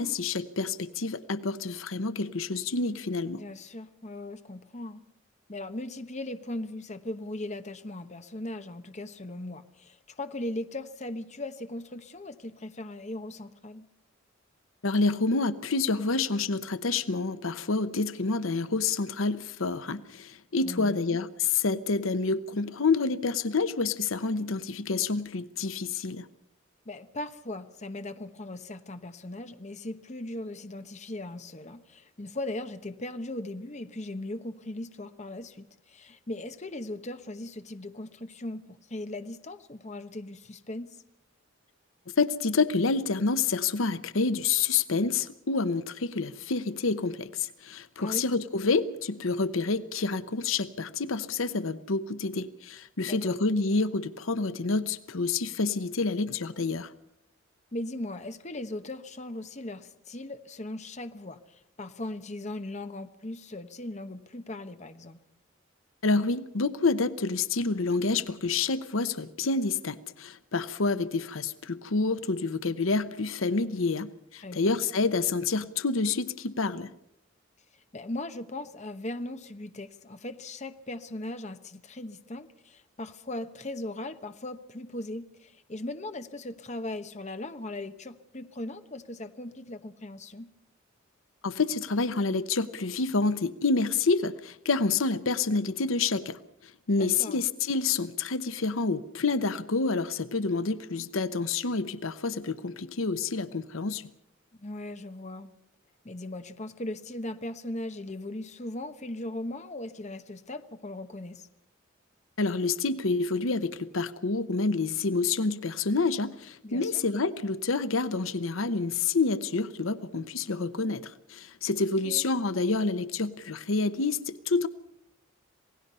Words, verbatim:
si chaque perspective apporte vraiment quelque chose d'unique finalement. Bien sûr, ouais, ouais, ouais, je comprends, hein. Mais alors, multiplier les points de vue, ça peut brouiller l'attachement à un personnage, hein, en tout cas selon moi. Tu crois que les lecteurs s'habituent à ces constructions ou est-ce qu'ils préfèrent un héros central? Alors les romans à plusieurs voix changent notre attachement, parfois au détriment d'un héros central fort, hein. Et toi Mhm. d'ailleurs, ça t'aide à mieux comprendre les personnages ou est-ce que ça rend l'identification plus difficile? Ben, parfois, ça m'aide à comprendre certains personnages, mais c'est plus dur de s'identifier à un seul, hein. Une fois d'ailleurs, j'étais perdue au début et puis j'ai mieux compris l'histoire par la suite. Mais est-ce que les auteurs choisissent ce type de construction pour créer de la distance ou pour ajouter du suspense? En fait, dis-toi que l'alternance sert souvent à créer du suspense ou à montrer que la vérité est complexe. Ah Pour s'y oui, retrouver, tu peux repérer qui raconte chaque partie parce que ça, ça va beaucoup t'aider. Le fait de d'accord. relire ou de prendre tes notes peut aussi faciliter la lecture d'ailleurs. Mais dis-moi, est-ce que les auteurs changent aussi leur style selon chaque voix? Parfois en utilisant une langue en plus, euh, tu sais, une langue plus parlée par exemple. Alors oui, beaucoup adaptent le style ou le langage pour que chaque voix soit bien distincte, parfois avec des phrases plus courtes ou du vocabulaire plus familier, hein. Très bien. D'ailleurs, ça aide à sentir tout de suite qui parle. Ben, moi, je pense à Vernon Subutex. En fait, chaque personnage a un style très distinct, parfois très oral, parfois plus posé. Et je me demande, est-ce que ce travail sur la langue rend la lecture plus prenante ou est-ce que ça complique la compréhension? En fait, ce travail rend la lecture plus vivante et immersive car on sent la personnalité de chacun. Mais si les D'accord. styles sont très différents ou plein d'argot, alors ça peut demander plus d'attention et puis parfois ça peut compliquer aussi la compréhension. Ouais, je vois. Mais dis-moi, tu penses que le style d'un personnage, il évolue souvent au fil du roman ou est-ce qu'il reste stable pour qu'on le reconnaisse? Alors le style peut évoluer avec le parcours ou même les émotions du personnage, hein, Bien mais sûr. c'est vrai que l'auteur garde en général une signature, tu vois, pour qu'on puisse le reconnaître. Cette Ok. évolution rend d'ailleurs la lecture plus réaliste tout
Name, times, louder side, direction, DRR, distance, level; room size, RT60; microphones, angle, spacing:
voice 1, 0.0-3.4 14.8-26.3 42.2-56.9 66.0-76.9 91.4-104.1 112.4-124.7, left 4 dB, 80° left, 14 dB, 0.9 m, -28 dB
voice 2, 3.3-5.0 5.5-13.9 20.6-21.2 26.8-40.9 48.0-48.3 53.0-53.3 57.7-65.2 74.4-74.7 77.9-90.5 97.0-97.4 104.6-105.5 106.0-111.5 116.6-116.9 122.0-122.2, left 1 dB, 35° left, 9 dB, 1.1 m, -38 dB
27.0 x 18.0 x 5.6 m, 0.78 s
head